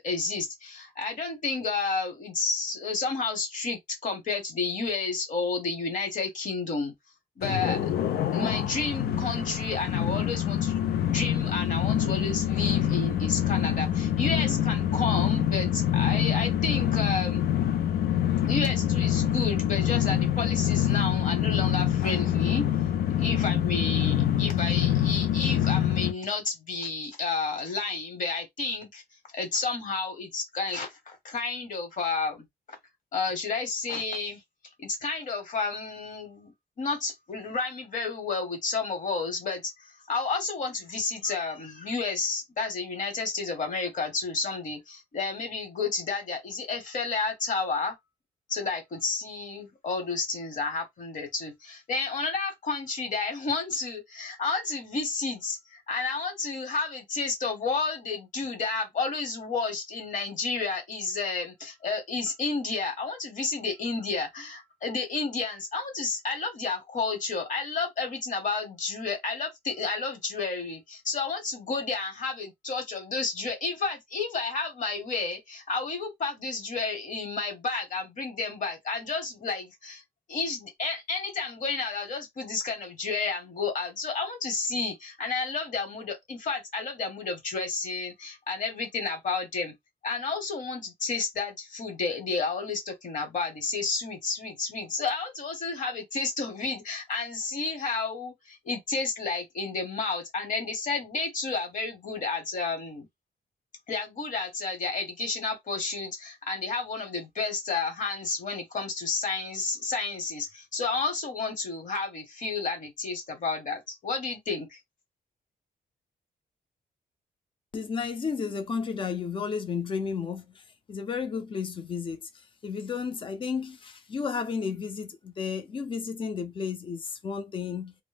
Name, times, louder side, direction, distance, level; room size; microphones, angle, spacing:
voice 1, 0.0-6.9 7.4-7.9 8.3-17.5 18.4-22.7 23.2-29.0 29.3-32.5 33.1-34.4 34.8-48.0 48.5-80.0 80.3-89.7 90.0-103.1 103.9-114.8, left 4 dB, 55° left, 1.1 m, -31 dB
sound 1, 7.4-26.1, left 10 dB, 90° left, 0.4 m, -26 dB
voice 2, 117.7-120.4 120.9-122.3 122.6-127.9, left 6 dB, 35° left, 0.5 m, -32 dB
2.1 x 2.0 x 3.3 m
wide cardioid pair, 155°, 16 cm